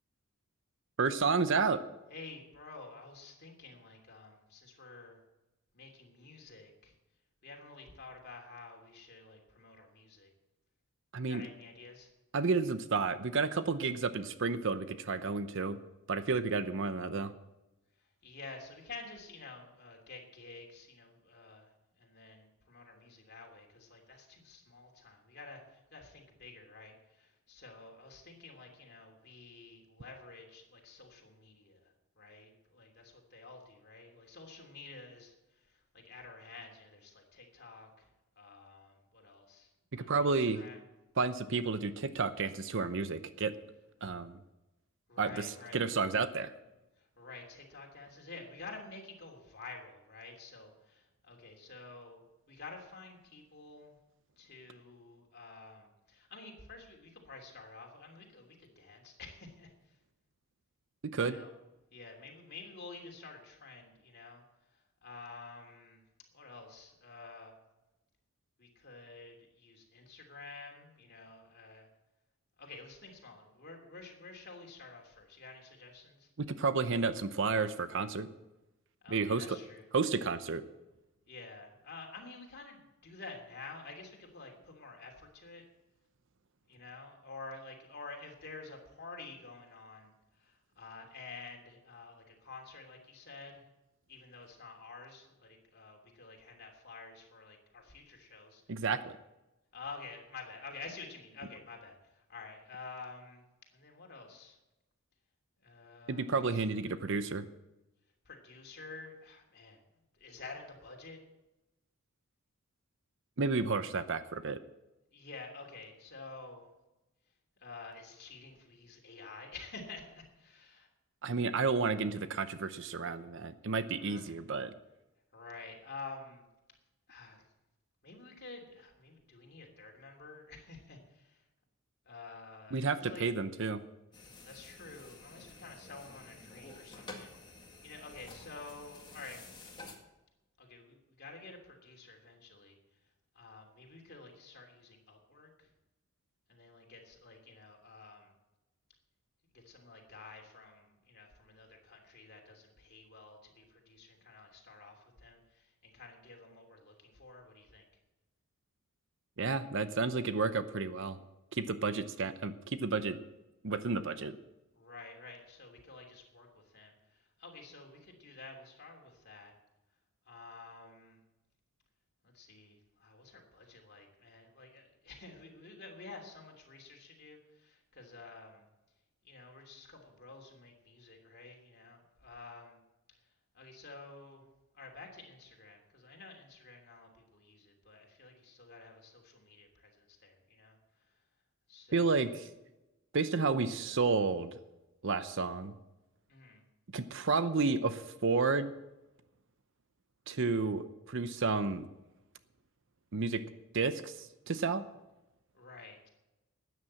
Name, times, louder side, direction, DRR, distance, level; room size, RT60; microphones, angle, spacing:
voice 1, 1.0-1.8 11.1-11.4 12.3-15.8 16.1-17.3 39.9-40.6 41.2-43.5 44.0-44.3 45.2-45.5 45.7-46.5 61.0-61.4 76.4-78.3 79.1-79.6 79.9-80.6 98.7-99.2 106.1-107.5 113.4-114.6 121.2-124.7 132.7-133.8 159.4-161.2 161.5-163.2 163.6-164.4 191.9-192.5 193.1-194.6 195.0-195.7 196.9-198.7 200.3-201.9 203.1-203.4 203.7-204.8, right 4 dB, 60° right, 12 dB, 0.7 m, -31 dB
voice 2, 2.1-5.2 5.7-6.9 7.4-10.3 11.3-12.1 18.0-38.1 38.4-40.8 45.1-45.8 47.0-52.2 52.5-54.0 54.4-60.0 61.1-61.5 61.9-64.4 64.7-66.0 66.3-67.5 68.6-71.9 72.6-76.3 79.0-79.8 81.3-85.6 86.7-93.6 94.1-98.6 99.7-103.4 103.7-104.6 105.6-106.6 108.2-109.8 110.1-111.2 115.1-116.7 117.6-120.9 123.9-124.4 125.3-126.4 127.1-127.4 128.0-131.4 132.0-133.2 134.4-139.4 140.6-142.8 143.3-145.7 146.5-148.3 149.5-157.9 164.7-169.5 170.3-171.2 172.3-178.7 179.2-182.8 183.5-184.5 184.7-190.8 191.7-192.4 196.3-196.6 205.5-206.1, left 3 dB, 50° left, 1 dB, 3.0 m, -50 dB
sound 1, 134.1-140.0, left 3 dB, 20° left, 2.0 m, -51 dB
13.0 x 9.4 x 7.5 m, 0.99 s
head